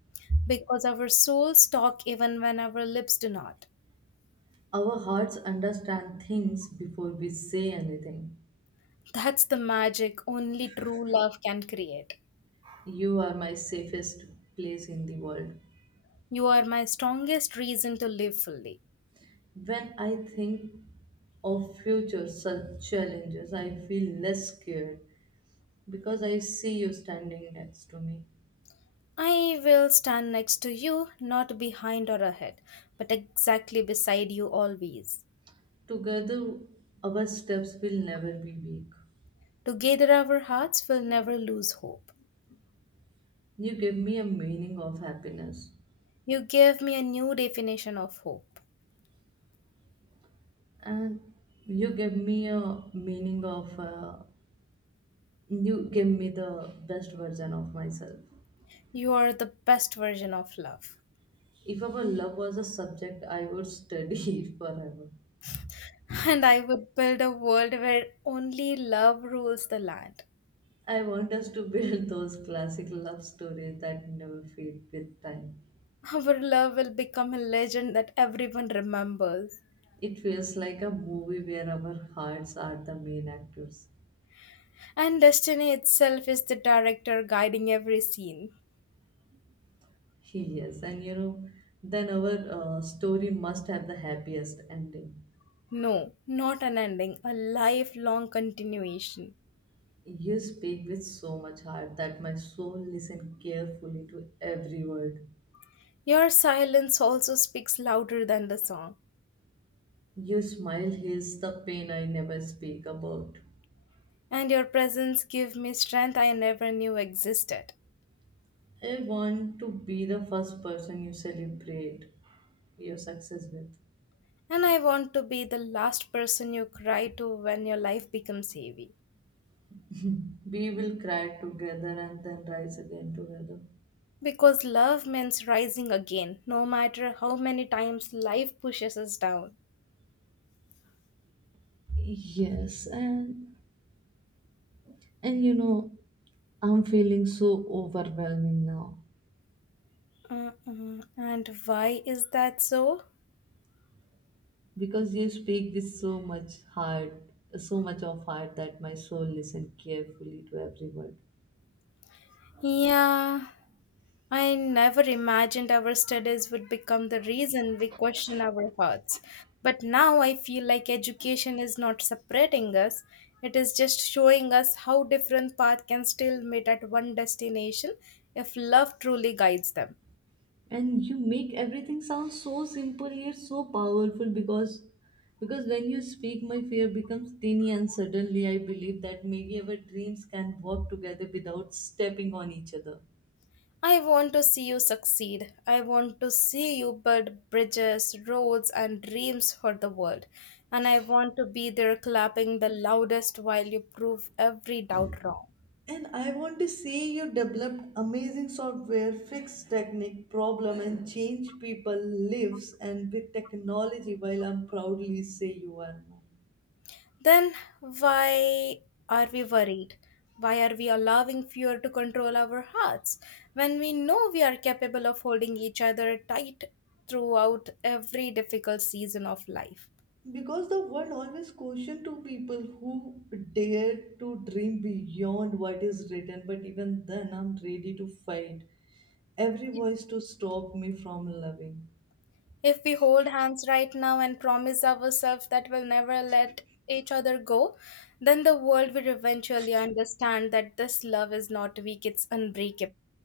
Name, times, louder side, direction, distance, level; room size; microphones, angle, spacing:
voice 1, 0.5-3.5 9.1-12.0 16.3-18.8 29.2-32.8 33.1-35.0 39.7-42.0 46.3-48.4 58.9-60.8 65.4-70.1 76.0-79.5 84.8-88.5 95.7-99.3 106.1-108.9 114.3-117.6 124.5-128.9 134.2-139.5 150.3-153.0 162.6-163.5 164.3-173.0 173.4-178.0 178.4-179.9 193.8-205.4 216.9-217.0 217.2-218.8 219.1-219.9 220.4-226.5 227.1-229.7 242.6-246.5 246.9-252.9, left 7 dB, 60° left, 0.3 m, -26 dB
voice 2, 4.7-8.4 10.6-11.1 12.6-15.6 19.2-20.8 21.4-25.1 25.9-28.2 35.9-36.8 37.0-39.0 43.6-45.7 50.8-51.3 51.7-54.3 55.5-58.3 61.7-65.2 65.4-65.7 66.4-66.5 70.9-75.6 80.0-83.8 90.2-95.2 100.1-105.3 110.2-113.4 118.8-122.4 122.8-123.7 129.7-133.8 142.0-143.5 145.2-146.0 146.6-149.0 154.8-161.2 162.6-162.7 168.1-168.4 180.7-184.9 185.4-193.0 200.8-200.9 204.9-205.1 205.9-216.2 230.2-238.7 239.4-241.9 249.6-249.7, right 2 dB, 25° right, 0.3 m, -32 dB
2.5 x 2.1 x 2.4 m
head